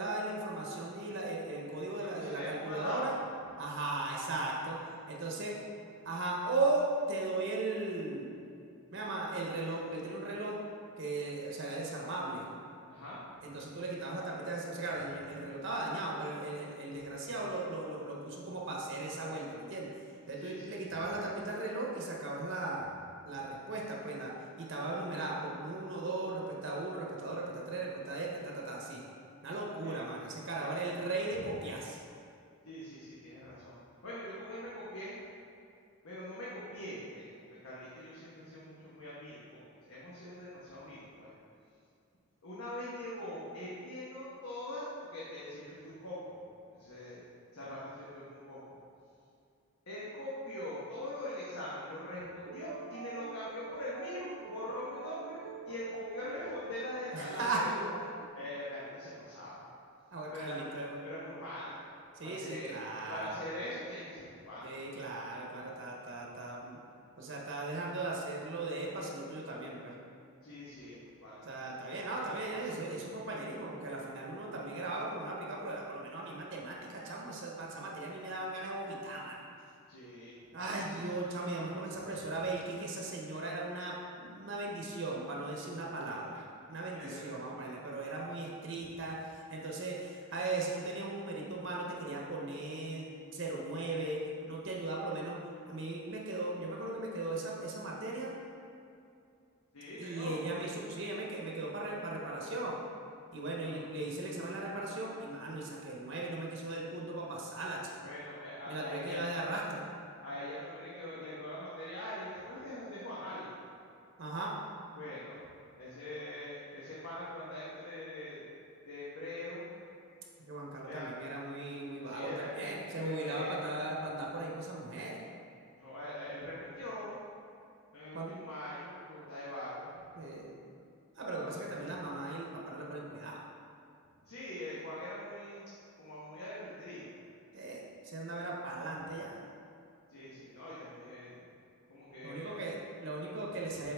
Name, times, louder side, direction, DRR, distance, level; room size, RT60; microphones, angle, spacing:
voice 1, 0.0-3.2 3.6-4.8 5.1-5.5 6.0-8.4 8.9-10.6 11.0-12.5 13.4-19.9 20.3-22.9 23.2-24.3 24.6-29.0 29.4-32.0 57.1-57.6 60.1-61.1 62.2-63.3 64.6-66.8 67.2-70.0 71.4-79.4 80.5-94.2 94.5-98.3 100.0-102.8 103.3-108.0 108.7-109.9 114.2-114.5 120.5-125.2 128.1-128.3 130.2-130.5 131.2-133.4 137.5-139.4 142.2-143.9, right 2 dB, 60° right, -2 dB, 0.8 m, -37 dB
voice 2, 2.0-3.2 12.8-13.2 20.4-20.8 29.8-30.1 30.5-30.7 31.3-31.7 32.6-33.8 34.0-35.2 36.0-37.3 37.6-41.3 42.4-46.4 46.7-47.2 47.5-48.8 49.9-57.9 58.3-59.6 60.3-60.7 61.0-61.8 62.2-62.7 63.1-64.7 70.4-71.5 79.9-80.4 80.9-81.0 86.9-87.3 99.7-100.4 103.6-103.8 108.0-109.2 110.2-113.5 114.9-115.5 115.8-118.5 118.8-119.7 120.8-121.1 122.0-123.6 125.8-127.2 127.9-129.9 131.3-131.5 134.2-135.6 136.0-137.1 140.1-141.4 141.9-142.7, left 1 dB, 90° left, -8 dB, 1.2 m, -43 dB
sound 1, 52.4-58.3, right 5 dB, 90° right, 0.3 m, -46 dB
7.7 x 3.8 x 3.4 m, 2.5 s
head